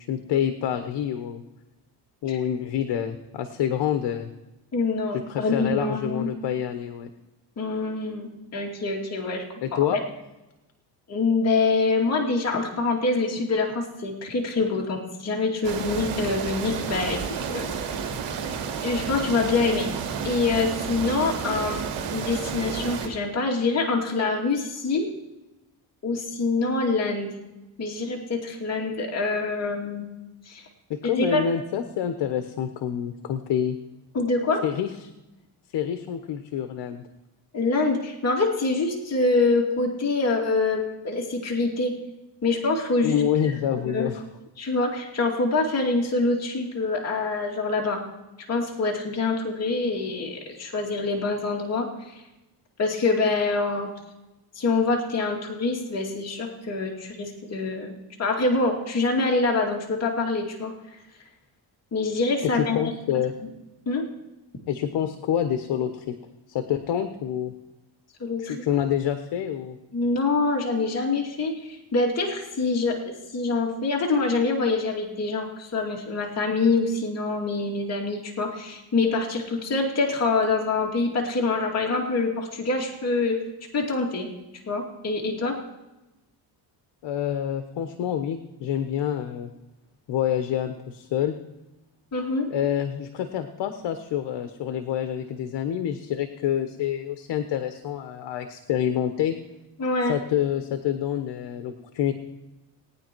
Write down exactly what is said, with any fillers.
tu me payes Paris ou, ou une ville euh, assez grande, euh, je Non, préférerais largement ne honnêtement. pas y aller, ouais. Hmm, ok, ok, ouais, je Et comprends. toi? Ben, moi, déjà, entre parenthèses, le sud de la France, c'est très, très beau. Donc, si jamais tu veux venir, euh, venir ben, écoute, euh, je pense que tu vas bien aimer. Et euh, sinon, euh, une destination que j'aime pas, je dirais entre la Russie ou sinon l'Inde. Mais je dirais peut-être l'Inde. Euh, Mais je quand sais même, pas l'Inde, c'est assez intéressant comme, comme pays. de quoi? C'est riche, c'est riche en culture, l'Inde. L'Inde. Mais en fait, c'est juste euh, côté euh, la sécurité. Mais je pense qu'il faut juste, Oui, j'avoue, euh, j'avoue. tu vois, genre, faut pas faire une solo trip euh, à, genre là-bas. Je pense qu'il faut être bien entouré et choisir les bons endroits. Parce que, ben, euh, si on voit que tu es un touriste, ben, c'est sûr que tu risques de... tu vois, après, bon, je suis jamais allée là-bas, donc je peux pas parler, tu vois. Mais je dirais que Et ça tu penses, m'intéresse. euh, Hmm. et tu penses quoi des solo trips? Ça te tente ou Solo tu, tu trip. en as déjà fait ou... Non, j'en ai jamais fait. Ben, peut-être si je, si j'en fais. En fait, moi, j'aime bien voyager avec des gens, que ce soit mes- ma famille ou sinon mes, mes amis, tu vois. Mais partir toute seule, peut-être euh, dans un pays pas très loin. Genre, par exemple, le Portugal, je peux, je peux tenter, tu vois. Et, et toi? Euh, franchement, oui, j'aime bien euh, voyager un peu seul. Mhm. Euh, je préfère pas ça sur, euh, sur les voyages avec des amis, mais je dirais que c'est aussi intéressant à, à expérimenter. Ça Ouais. te, ça te donne euh, l'opportunité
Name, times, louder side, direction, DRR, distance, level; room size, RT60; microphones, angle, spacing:
voice 1, 0.1-1.4 2.2-4.3 5.1-7.1 9.6-10.0 30.9-33.8 34.6-35.1 35.7-37.0 43.0-44.2 62.4-63.3 64.7-66.2 66.5-67.5 68.4-69.8 87.0-89.5 90.1-91.4 92.5-99.3 100.1-102.1, left 9 dB, 75° left, 8 dB, 1.1 m, -27 dB
voice 2, 4.7-6.3 7.6-9.4 9.7-10.0 11.1-17.2 17.5-17.7 18.8-19.9 20.2-21.8 22.1-25.1 26.0-27.3 27.8-30.1 30.5-30.6 31.1-31.4 34.1-34.6 37.5-41.9 42.4-43.5 43.8-44.1 44.6-48.0 48.5-51.9 52.8-53.9 54.6-60.7 61.9-62.8 63.9-64.1 68.2-68.5 69.9-83.4 83.7-84.3 84.7-85.6 92.1-92.5 99.8-100.2, left 3 dB, 35° left, -1 dB, 2.4 m, -25 dB
sound 1, 15.6-23.1, right 6 dB, 90° right, 2.4 m, -31 dB
19.0 x 9.7 x 4.6 m, 1.0 s
cardioid pair, 110°, 43 cm